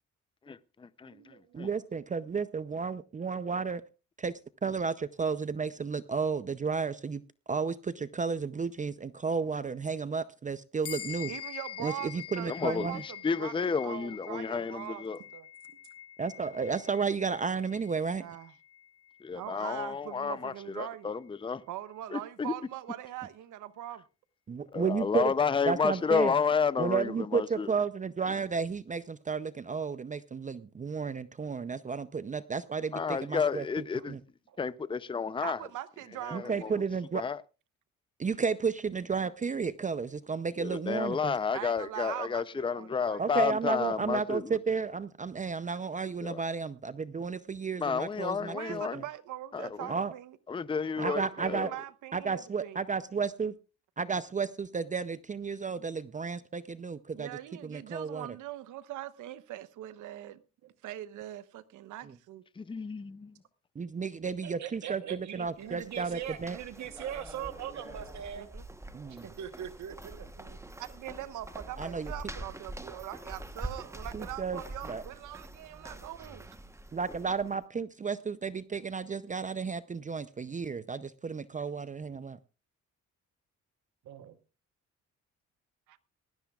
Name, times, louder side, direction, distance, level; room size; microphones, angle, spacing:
voice 1, 1.5-3.8 4.2-4.3 4.6-7.2 7.5-11.3 11.8-13.0 16.2-18.2 24.5-25.3 25.7-26.3 26.8-33.6 34.1-34.2 36.3-37.2 38.2-41.3 43.2-49.0 49.9-50.1 51.0-51.7 52.1-53.5 54.0-57.3 57.7-58.3 63.8-66.6 68.9-69.3 71.8-72.1 74.1-74.6 74.9-75.0 76.9-82.4, right 5 dB, 25° right, 0.6 m, -32 dB
sound 1, 10.8-20.6, left 11 dB, 55° left, 0.8 m, -46 dB
voice 2, 11.3-15.5 18.1-18.5 19.3-21.1 21.7-24.0 35.4-36.8 41.5-43.2 48.5-50.4 51.0-52.9 57.2-60.4 60.8-62.4 68.3-68.6 70.1-70.2 70.8-76.6 85.9-86.0, right 13 dB, 85° right, 0.9 m, -42 dB
voice 3, 12.5-15.2 19.2-21.6 22.1-22.5 24.7-27.7 32.9-34.2 34.6-35.6 36.2-36.7 37.1-37.4 40.6-44.6 46.2-46.4 47.8-49.0 49.5-49.9 50.5-51.7 62.6-63.3, left 5 dB, 15° left, 0.6 m, -31 dB
voice 4, 64.4-68.5 69.1-70.6 84.0-84.3, right 10 dB, 70° right, 1.2 m, -41 dB
sound 2, 65.5-77.6, right 1 dB, 10° right, 1.1 m, -45 dB
19.0 x 14.0 x 2.4 m
cardioid pair, 90°, 30 cm